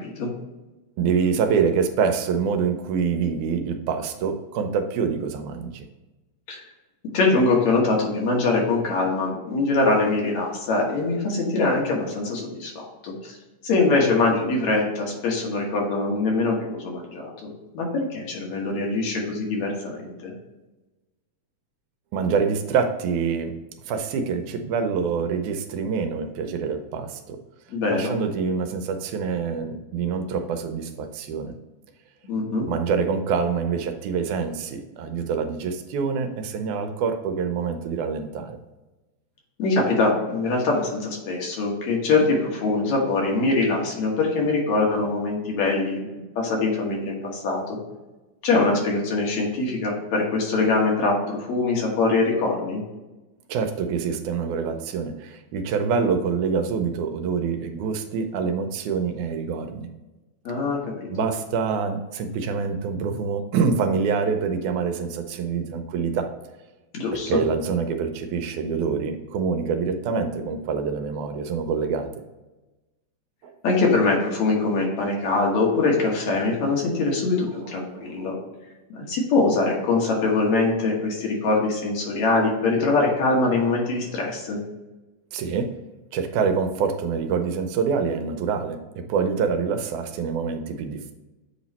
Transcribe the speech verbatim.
Devi sapere che spesso il modo in cui vivi il pasto conta più di cosa mangi. Ti aggiungo che ho notato che mangiare con calma in generale mi rilassa e mi fa sentire anche abbastanza soddisfatto. Se invece mangio di fretta, spesso non ricordo nemmeno che cosa ho mangiato. Ma perché il cervello reagisce così diversamente? Mangiare distratti fa sì che il cervello registri meno il piacere del pasto, Vero? lasciandoti una sensazione di non troppa soddisfazione. Mhm. Mangiare con calma invece attiva i sensi, aiuta la digestione e segnala al corpo che è il momento di rallentare. Mi capita in realtà abbastanza spesso che certi profumi o sapori mi rilassino perché mi ricordano momenti belli passati in famiglia in passato. C'è una spiegazione scientifica per questo legame tra profumi, sapori e ricordi? Certo che esiste una correlazione. Il cervello collega subito odori e gusti alle emozioni e ai ricordi. Ah, capito. Basta semplicemente un profumo familiare per richiamare sensazioni di tranquillità, perché Giusto. la zona che percepisce gli odori comunica direttamente con quella delle memorie, sono collegate. Anche per me profumi come il pane caldo oppure il caffè mi fanno sentire subito più tranquillo. Ma si può usare consapevolmente questi ricordi sensoriali per ritrovare calma nei momenti di stress? Sì, cercare conforto nei ricordi sensoriali è naturale e può aiutare a rilassarsi nei momenti più difficili.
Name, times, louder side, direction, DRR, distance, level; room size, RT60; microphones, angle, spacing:
voice 1, 0.0-0.3 6.5-6.6 7.1-13.4 13.6-20.3 27.7-28.2 32.2-32.7 39.6-46.0 46.4-47.8 48.4-52.8 60.5-61.1 66.9-67.4 73.6-78.3 78.9-84.6, left 3 dB, 65° left, -1 dB, 2.5 m, -23 dB
voice 2, 1.0-5.9 22.1-23.6 23.9-27.4 27.9-31.5 32.7-38.6 53.5-59.9 61.1-66.3 67.1-72.1 73.4-73.6 77.5-78.5 85.3-85.7 86.1-91.1, right 5 dB, 80° right, 6 dB, 2.0 m, -26 dB
7.8 x 3.0 x 4.1 m, 1.1 s
omnidirectional pair, 3.5 m